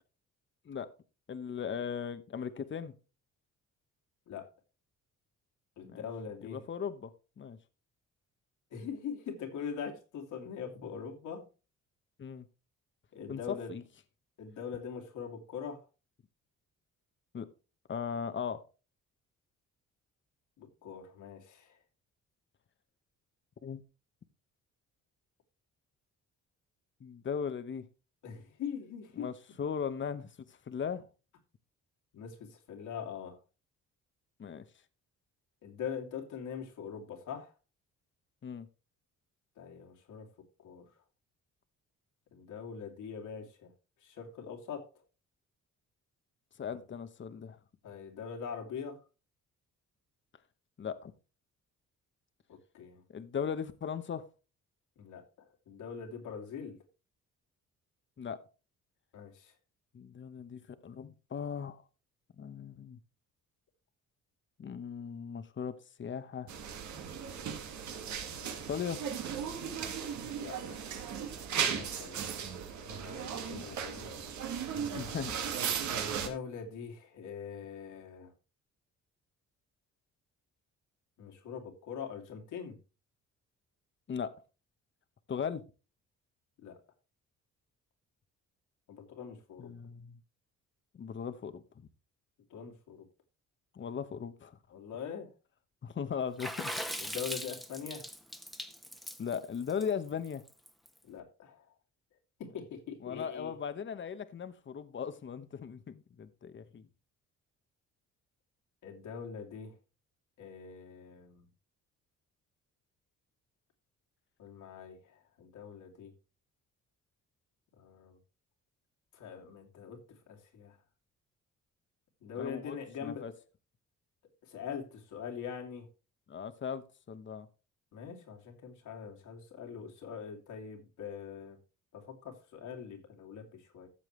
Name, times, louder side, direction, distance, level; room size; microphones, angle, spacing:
voice 1, 1.3-2.9 5.8-6.0 6.4-7.1 7.4-7.6 12.2-12.5 13.3-13.8 17.3-17.5 17.9-18.6 23.6-23.8 27.0-27.9 29.2-29.3 29.6-30.3 30.7-31.0 34.4-34.6 38.4-38.7 46.6-47.6 50.8-51.1 53.1-54.3 58.2-58.4 59.9-61.8 62.4-63.0 64.6-66.5 68.7-69.0 73.5-73.6 74.9-75.6 84.1-84.3 85.3-85.6 89.6-90.2 90.9-91.6 93.7-94.6 95.8-96.7 99.2-100.4 103.0-106.8 122.4-123.3 126.3-127.5, left 7 dB, 40° left, 1.0 m, -38 dB
voice 2, 5.8-6.6 8.7-11.5 13.1-13.7 14.4-15.9 20.6-21.8 28.2-29.3 32.1-33.4 35.6-37.5 39.6-40.3 40.6-40.9 42.3-43.7 44.0-44.9 46.7-46.8 47.8-49.0 52.5-53.0 55.0-55.2 55.7-56.8 59.1-59.5 70.4-70.9 71.5-72.6 72.9-74.2 76.0-78.3 81.2-82.8 86.6-86.8 88.9-89.8 92.5-93.0 94.7-95.3 97.0-98.1 101.0-101.7 102.4-103.6 108.8-109.7 110.4-111.5 114.4-116.1 117.8-118.2 119.1-120.8 122.2-123.3 124.4-125.9 127.9-131.6 131.9-133.9, left 7 dB, 80° left, 2.8 m, -43 dB
sound 1, 66.5-76.3, right 7 dB, 70° right, 1.9 m, -36 dB
Water / Splash splatter, 96.4-100.9, equal, ahead, 1.3 m, -40 dB
14.0 x 7.4 x 3.2 m
cardioid pair, 90°, 30 cm